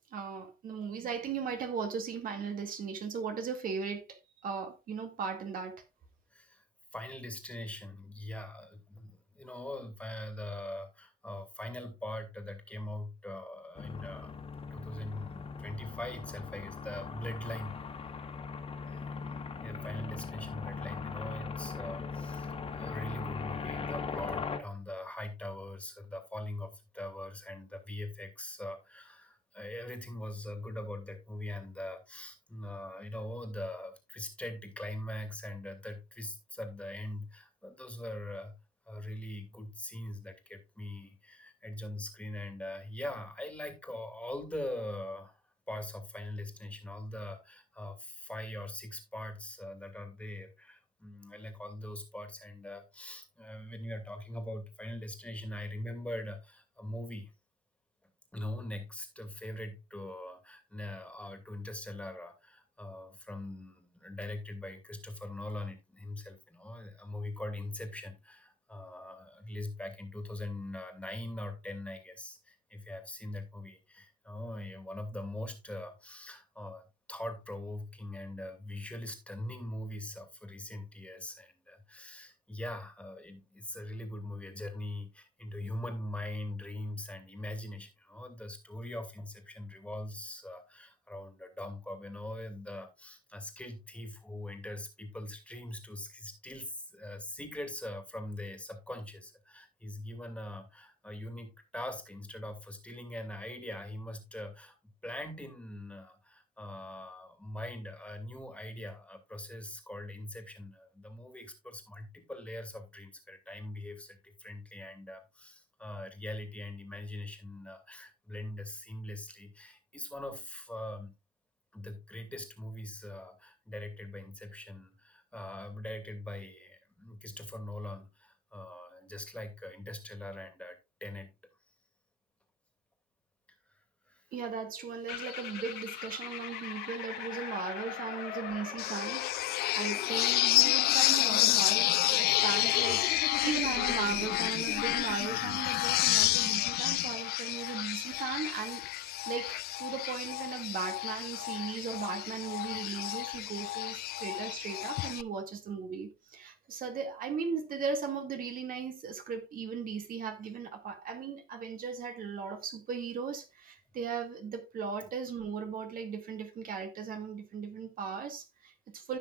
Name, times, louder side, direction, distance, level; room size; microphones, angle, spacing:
voice 1, 0.1-5.8 134.3-169.2, right 6 dB, 55° right, 2.2 m, -37 dB
voice 2, 6.3-6.7 6.9-14.3 14.7-17.8 18.1-18.2 18.9-19.1 19.6-38.6 38.9-57.3 58.3-121.1 121.7-131.3 131.7-131.8 133.7-134.3 138.4-138.5 154.1-154.2 165.0-165.1, left 1 dB, 5° left, 2.4 m, -42 dB
sound 1, 13.8-24.6, left 5 dB, 35° left, 1.9 m, -40 dB
sound 2, 135.1-147.1, left 10 dB, 90° left, 2.8 m, -40 dB
sound 3, 138.8-155.2, left 17 dB, 70° left, 0.4 m, -30 dB
15.5 x 5.8 x 2.4 m
cardioid pair, 110°, 17 cm